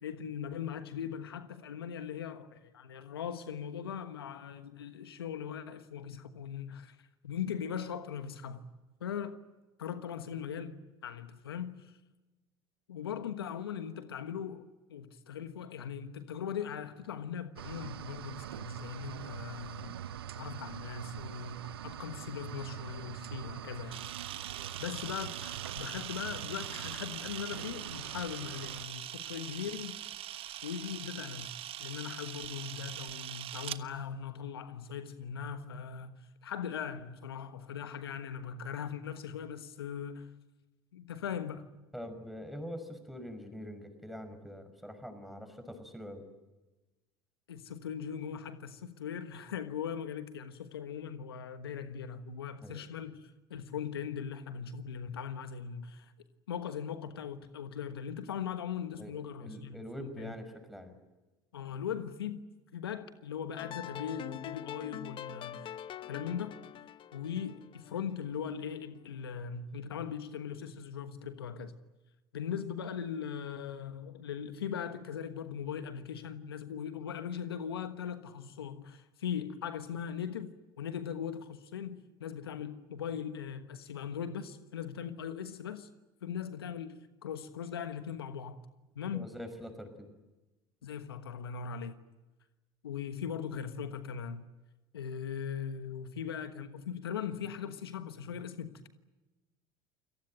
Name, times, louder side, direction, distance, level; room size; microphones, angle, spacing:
voice 1, 0.0-7.0 7.2-8.6 9.0-9.4 9.8-11.9 12.9-20.0 20.4-24.1 24.8-30.0 30.6-40.3 40.9-41.7 47.5-56.1 56.5-60.3 61.5-62.5 62.7-65.7 66.1-66.5 67.1-71.7 72.3-85.9 86.2-88.6 88.9-89.3 90.8-91.9 92.8-94.5 94.9-98.9, left 8 dB, 90° left, 1.3 m, -40 dB
sound 1, 17.6-28.9, right 10 dB, 85° right, 0.8 m, -44 dB
Camera, 23.9-33.8, right 12 dB, 50° right, 1.2 m, -42 dB
voice 2, 41.9-46.3 52.6-52.8 59.0-60.9 89.0-90.1, equal, ahead, 6.0 m, -44 dB
sound 2, 63.6-68.6, left 10 dB, 45° left, 0.8 m, -44 dB
29.0 x 18.5 x 9.0 m
hypercardioid pair, 75°, 12 cm